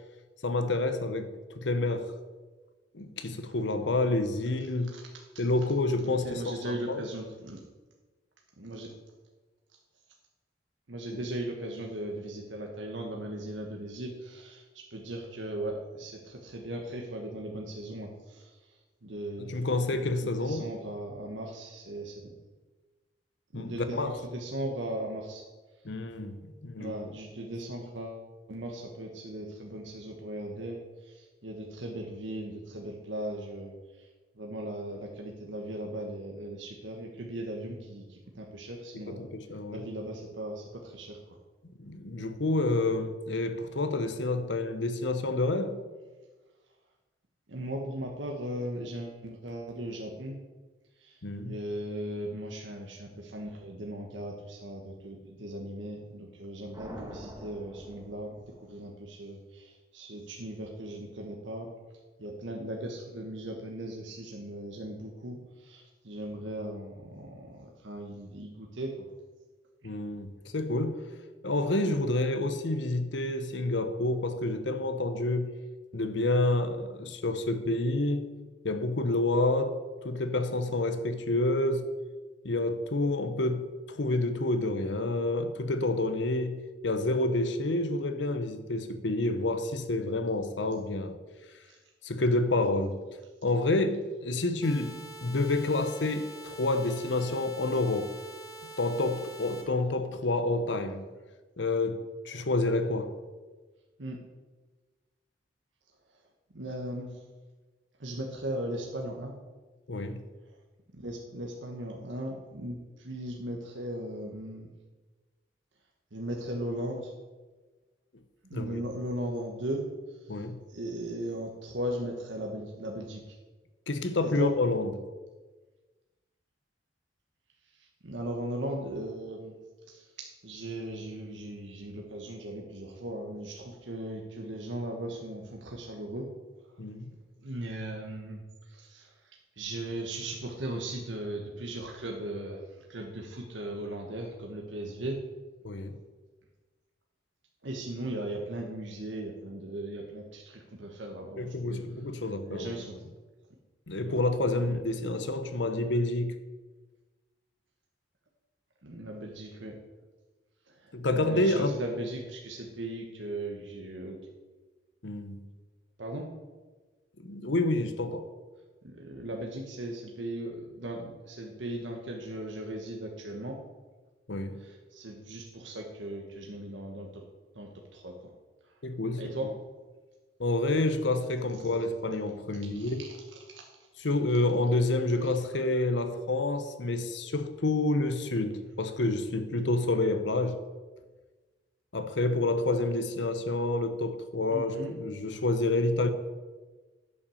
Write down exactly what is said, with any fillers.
Ça m'intéresse avec toutes les mers qui se trouvent là-bas, les îles, les locaux, je pense Et qu'ils moi, sont j'ai déjà eu sympas. l'occasion. Moi, j'ai moi, j'ai déjà eu l'occasion de, de visiter la Thaïlande, la Malaisie, l'Indonésie. Je peux dire que ouais, c'est très très bien. Après, il faut aller dans les bonnes saisons, hein. Tu me De conseilles quelle saison? décembre à, à mars, c'est c'est- de, Vers de- mars. entre décembre à mars. Hmm, je Voilà, vois. du- de décembre à mars, ça peut être c'est des très bonnes saisons pour y aller. Il y a de très belles villes, de très belles plages. euh, Vraiment, la, la- la qualité de la vie là-bas, elle, est elle est super. Il y a que le billet d'avion qui, qui coûte un peu cher, C'est sinon pas la, trop cher, la ouais. vie là-bas, c'est pas, c'est pas très cher, quoi. Du coup, euh, et pour toi, t'as destina- t'as une destination de rêve? Et moi, pour ma part, euh, j'aimerais aller au Japon. Hmm. Euh, moi, je suis un, je suis un peu fan euh, des mangas, tout ça, de- de- de- des animés. Donc, euh, j'aimerais un peu visiter euh, ce monde-là, découvrir un peu ce, cet univers que je ne connais pas. Il y a plein de la gastronomie japonaise aussi, j'aime, euh, j'aime beaucoup. J'aimerais en- enfin, y, y goûter, quoi. Hmm, c'est cool. En vrai, je voudrais aussi visiter Singapour parce que j'ai tellement entendu de bien sur ce pays. Il y a beaucoup de lois, toutes les personnes sont respectueuses, il y a tout, on peut trouver de tout et de rien, tout est ordonné, il y a zéro déchet. Je voudrais bien visiter ce pays et voir si c'est vraiment ça ou bien ce que de paroles. En vrai, si tu devais classer trois destinations en Europe, ton top, trois- ton top trois all time, euh, tu choisirais quoi? Hmm. Euh, je mettrais euh, l'Espagne en un. Oui. L'Es- L'Espagne en un. Puis je mettrais, euh, je mettrais l'Hollande. Ah oui. L'Holl- L'Hollande en deux. Oui. Et en trois, je mettrais la, Bel- la Belgique. Qu'est-ce qui t'a Et plu en toi? Hollande? Alors en Hollande, euh, j'ai j'ai- j'ai- j'ai eu l'occasion d'y aller plusieurs fois, hein. Je trouve que, que les gens là-bas sont, sont très chaleureux. Mhm. Et, euh, je, je suis supporter aussi de, de plusieurs clubs, euh, clubs de foot euh, hollandais, comme le P S V. Oui. Et sinon, il y a, il y a plein de musées, il y a plein de, il y a plein de petits trucs qu'on peut faire Il y là-bas. a Je beaucoup, trouve beaucoup de choses à les faire, gens, ils oui. sont... Et pour la troisième destination, tu m'as dit Belgique. La Belgique, oui. T'as Euh, j'ai gardé choisi un... la Belgique puisque c'est le pays que j'ai... euh, Hmm. Pardon? Oui, oui, je t'entends. Le- La Belgique, c'est c'est le pays euh, dans, c'est le pays dans lequel je, je réside actuellement. Oui. C'est juste pour ça que, que je l'ai mis dans, dans le top, dans le top trois, quoi. C'est cool, Et c'est toi? cool. En vrai, je classerais comme toi l'Espagne en premier. Sur, euh, en deuxième, je classerai la France, mais surtout le sud, parce que je suis plutôt soleil et plage. Après, pour la troisième destination, le top trois, Mhm. je, je choisirai l'Italie.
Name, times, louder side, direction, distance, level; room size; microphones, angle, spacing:
voice 1, 0.4-2.1 2.9-5.0 5.4-7.0 11.1-11.2 19.5-20.6 23.5-24.2 25.8-26.9 39.1-39.8 41.8-45.8 51.2-51.6 69.8-71.1 71.4-75.5 75.9-78.3 78.6-81.9 82.4-91.2 92.0-93.0 93.4-98.1 98.8-101.0 101.6-103.1 109.9-110.2 118.5-118.8 120.3-120.6 123.9-124.9 136.8-137.1 145.6-146.0 151.4-152.8 153.9-156.4 160.9-161.8 165.0-165.5 167.2-168.2 174.3-174.6 178.8-179.2 180.4-183.0 184.0-190.6 191.9-196.1, left 2 dB, 80° left, 0.9 m, -29 dB
voice 2, 6.0-7.6 8.6-8.9 10.9-19.6 19.9-22.3 23.5-25.4 26.8-34.1 34.3-41.4 42.1-42.3 47.5-50.4 51.0-61.7 62.2-69.1 91.7-91.8 104.0-104.2 106.5-107.2 108.0-109.3 110.9-114.7 116.1-117.1 118.4-123.3 124.2-124.5 127.7-129.5 129.9-136.3 137.4-145.2 147.6-151.8 152.5-153.0 154.0-154.2 154.7-154.8 158.8-159.8 160.7-164.2 166.0-166.3 168.8-173.6 174.6-177.2 177.5-178.3 178.6-178.7 179.2-179.5 182.6-183.1 183.4-183.6 194.5-194.9, right 1 dB, 90° right, 1.2 m, -38 dB
sound 1, 56.7-59.0, equal, 20° right, 1.4 m, -46 dB
sound 2, 94.6-99.6, right 2 dB, 20° left, 1.2 m, -45 dB
11.0 x 5.9 x 7.0 m
head